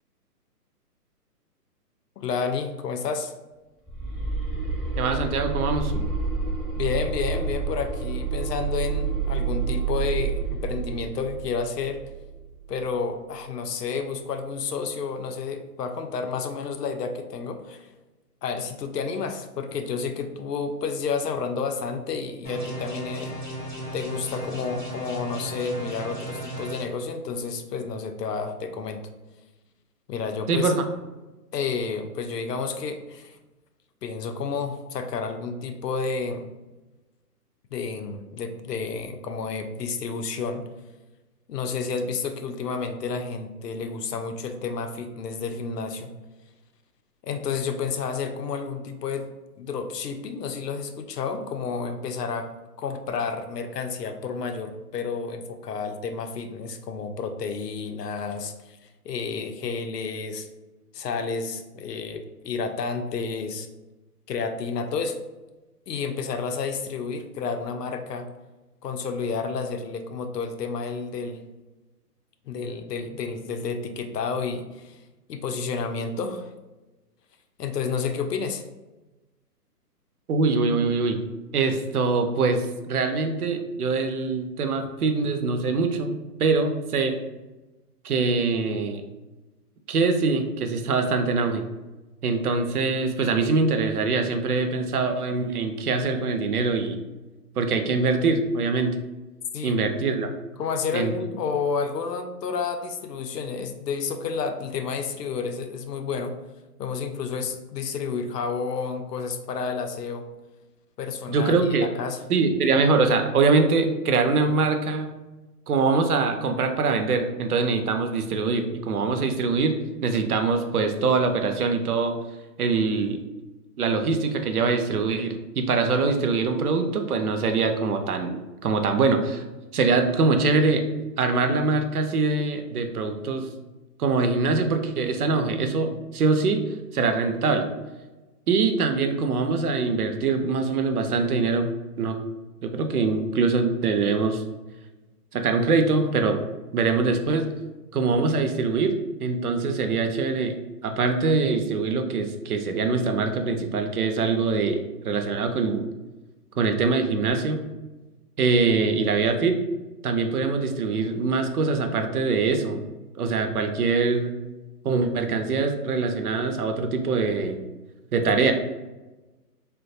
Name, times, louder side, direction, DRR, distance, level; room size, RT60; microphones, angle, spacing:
voice 1, 2.2-3.3 6.8-12.0 12.7-17.9 18.4-23.4 23.9-29.1 30.1-30.7 31.5-33.4 34.0-36.5 37.7-40.6 41.5-46.1 47.2-52.5 52.8-58.8 59.0-60.5 60.9-63.7 64.3-65.2 65.9-68.3 68.8-71.4 72.5-75.0 75.3-76.5 77.6-78.6 99.5-99.8 100.6-106.3 106.8-110.2 111.0-112.2 168.3-168.5, left 5 dB, 75° left, 6 dB, 0.6 m, -30 dB
sound 1, 3.9-12.8, right 5 dB, ahead, 0.3 m, -29 dB
voice 2, 5.0-6.1 30.5-30.8 80.3-81.2 81.5-86.1 86.4-87.2 88.0-89.0 89.9-91.6 92.2-97.0 97.6-99.0 99.6-100.3 100.9-101.1 111.3-111.9 112.3-115.1 115.7-119.8 120.0-122.2 122.6-123.2 123.8-129.4 129.7-130.8 131.2-133.5 134.0-136.6 136.9-137.7 138.5-141.7 142.0-142.2 142.6-144.4 145.3-146.4 146.7-147.5 147.9-150.5 150.8-155.9 156.6-157.6 158.4-159.6 160.0-162.8 163.2-164.4 164.8-167.6 168.1-168.5, right 4 dB, 65° right, 5 dB, 0.5 m, -23 dB
sound 2, 22.4-26.8, right 1 dB, 30° left, 0.7 m, -35 dB
3.4 x 2.2 x 2.6 m, 1.1 s
hypercardioid pair, 180°, 48 cm